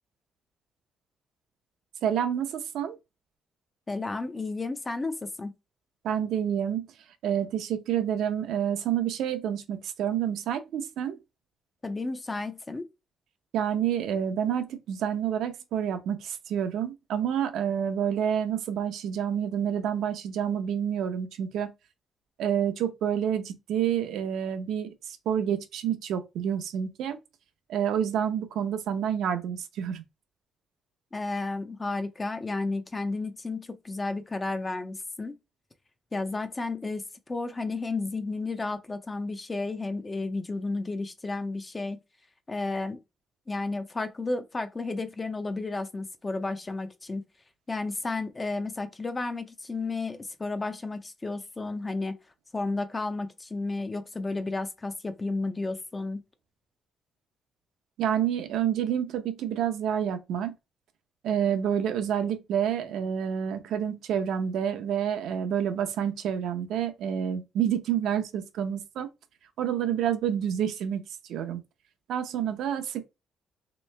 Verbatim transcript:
Selam, nasılsın? Selam, iyiyim. Sen nasılsın? Ben de iyiyim. Ee, teşekkür ederim. Ee, sana bir şey danışmak istiyorum da müsait misin? Tabii müsaitim. Yani e, ben artık düzenli olarak spor yapmak istiyorum. Ama e, böyle nasıl başlayacağımı ya da nereden başlayacağımı bilmiyorum. Çünkü e, çok böyle ciddi e, bir spor geçmişim hiç yok biliyorsun ki. E, o yüzden bu konuda senden yardım istiyorum. Ee, Harika. Yani kendin için çok güzel bir karar vermişsin. Ya zaten e, spor hani hem zihnini rahatlatan bir şey, hem e, vücudunu geliştiren bir şey. Ee, Yani farklı farklı hedeflerin olabilir aslında spora başlamak için. Yani sen e, mesela kilo vermek için mi spora başlamak istiyorsun? Hani formda kalmak için mi, yoksa böyle biraz kas yapayım mı diyorsun? Yani önceliğim tabii ki biraz yağ yakmak. Ee, böyle özellikle e, karın çevremde ve e, böyle basen çevremde e, birikimler söz konusu. Oraları biraz böyle düzleştirmek istiyorum. Daha sonra da sık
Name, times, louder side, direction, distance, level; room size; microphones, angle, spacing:
voice 1, 2.0-3.0 6.0-6.9 7.2-11.2 13.5-21.7 22.4-27.2 27.7-30.0 58.0-60.5 61.2-69.1 69.6-71.0 71.3-71.6 72.1-73.0, right 9 dB, 75° right, 0.6 m, -28 dB
voice 2, 3.9-5.5 11.8-12.9 31.1-35.4 36.1-42.0 42.5-43.0 43.5-47.2 47.7-52.2 52.5-56.2, left 3 dB, 20° left, 0.4 m, -32 dB
3.1 x 3.0 x 3.2 m
cardioid pair, 155°, 0 cm